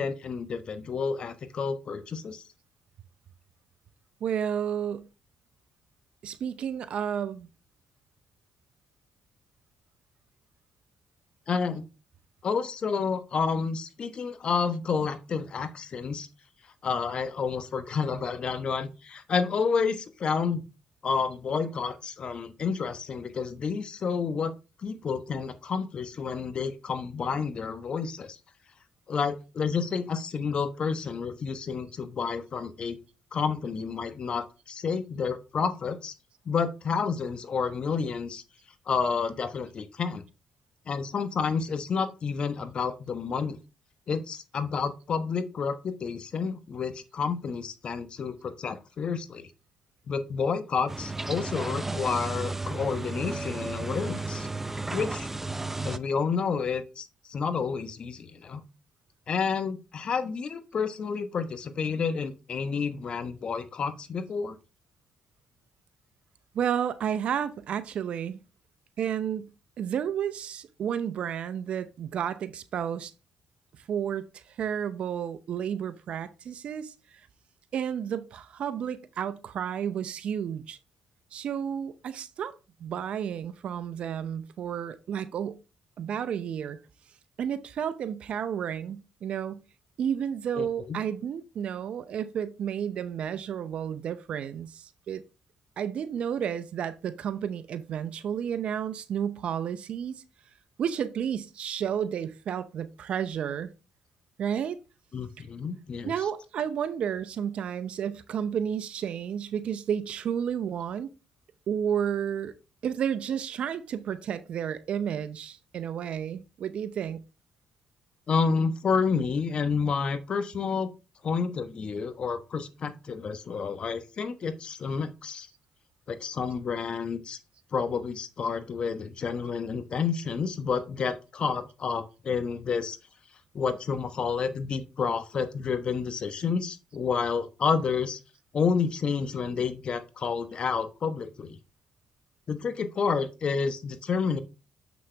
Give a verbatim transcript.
than individual ethical purchases? Well, speaking of, And also, um, speaking of collective actions, uh, I almost forgot about that one. I've always found um, boycotts um, interesting because they show what people can accomplish when they combine their voices. Like, let's just say a single person refusing to buy from a company might not shake their profits, but thousands or millions uh, definitely can. And sometimes it's not even about the money. It's about public reputation, which companies tend to protect fiercely. But boycotts also require coordination and awareness, which, as we all know, it's, it's not always easy, you know? And have you personally participated in any brand boycotts before? well, I have actually. And there was one brand that got exposed for terrible labor practices, and the public outcry was huge. So I stopped buying from them for like oh, about a year. And it felt empowering, you know, even though Mhm. I didn't know if it made a measurable difference. It, I did notice that the company eventually announced new policies, which at least showed they felt the pressure, right? Mhm. Yes. Now, I wonder sometimes if companies change because they truly want, or if they're just trying to protect their image in a way. What do you think? Um, for me and my personal point of view or perspective as well, I think it's a mix. Like some brands probably start with genuine intentions, but get caught up in this, what you call it, the profit-driven decisions, while others only change when they get called out publicly. The tricky part is determining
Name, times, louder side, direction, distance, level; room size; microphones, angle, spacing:
voice 1, 0.0-2.4 11.5-11.9 12.4-16.3 16.8-20.7 21.0-24.5 24.8-28.4 29.1-33.0 33.3-36.1 36.4-38.4 38.9-40.2 40.9-43.6 44.1-49.5 50.1-54.5 54.9-55.3 55.8-58.6 59.3-64.6 90.5-91.0 105.1-106.1 118.3-120.9 121.2-125.5 126.1-127.4 127.7-133.0 133.5-138.2 138.5-141.6 142.5-144.4, left 5 dB, 50° left, 1.1 m, -30 dB
voice 2, 4.2-5.1 6.2-7.5 66.5-68.4 69.0-69.5 69.8-73.1 73.9-76.9 77.7-80.8 81.3-82.5 82.8-85.6 86.0-86.8 87.4-89.6 90.0-95.2 95.8-100.2 100.8-103.7 104.4-104.8 106.1-111.1 111.7-112.5 112.8-117.2, right 8 dB, 65° right, 0.6 m, -31 dB
sound 1, 50.9-56.0, right 3 dB, 15° right, 0.6 m, -33 dB
7.3 x 6.2 x 3.4 m
supercardioid pair, 65°, 2 cm